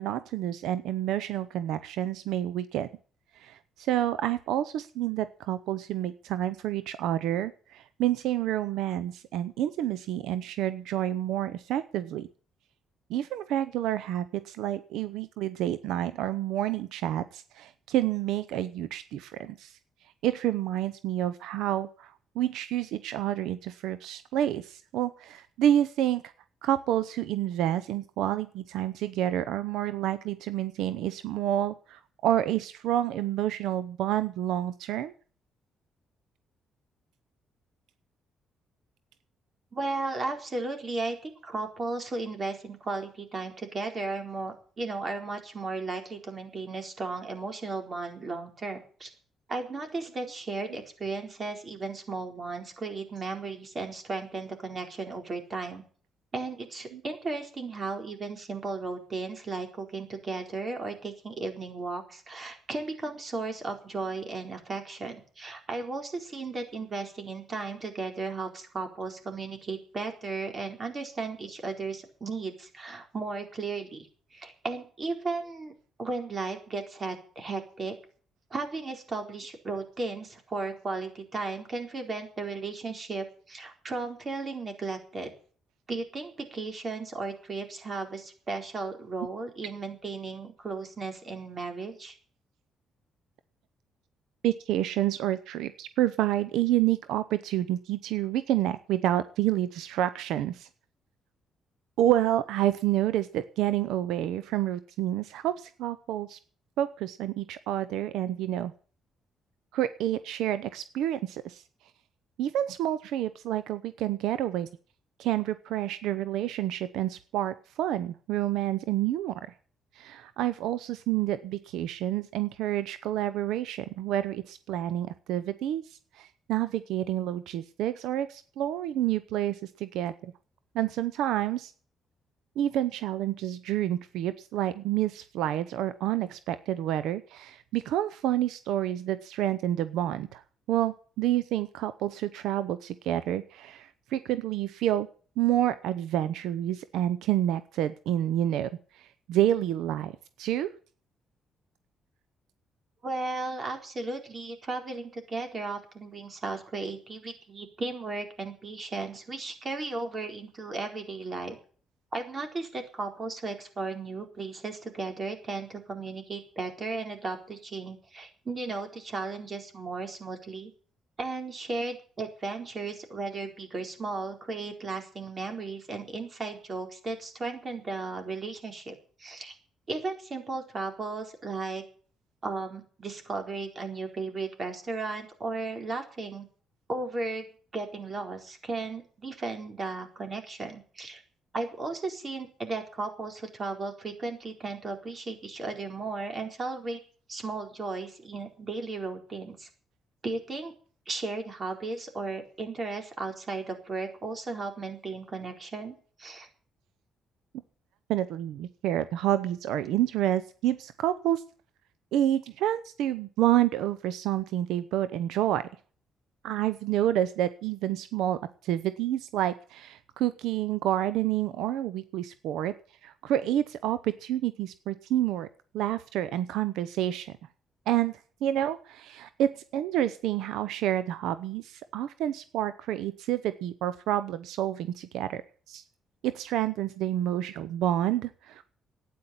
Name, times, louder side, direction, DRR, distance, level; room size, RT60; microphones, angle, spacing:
voice 1, 0.0-2.9 3.4-12.3 13.1-19.7 20.2-26.2 26.6-35.1 56.9-57.0 94.4-100.7 102.0-106.4 106.8-108.7 109.7-111.6 112.4-114.7 115.2-119.3 120.0-125.8 126.1-130.3 130.7-131.7 132.6-140.4 140.7-145.1 145.4-150.1 150.4-150.7 208.1-211.4 212.1-215.7 216.4-222.7 223.0-225.5 225.7-227.3 227.9-228.1 228.4-235.4 235.7-235.8 236.2-238.6, right 12 dB, 90° right, 14 dB, 0.7 m, -29 dB
voice 2, 39.7-49.1 49.5-55.8 56.3-75.7 76.0-77.9 78.5-85.3 85.9-92.2 153.0-161.6 162.1-170.7 171.2-179.6 179.9-181.8 182.4-186.5 186.9-191.2 191.5-197.0 197.3-199.7 200.2-200.7 201.1-206.5, right 3 dB, 35° right, 4 dB, 4.2 m, -35 dB
12.5 x 9.5 x 8.7 m, 0.43 s
cardioid pair, 90°, 0 cm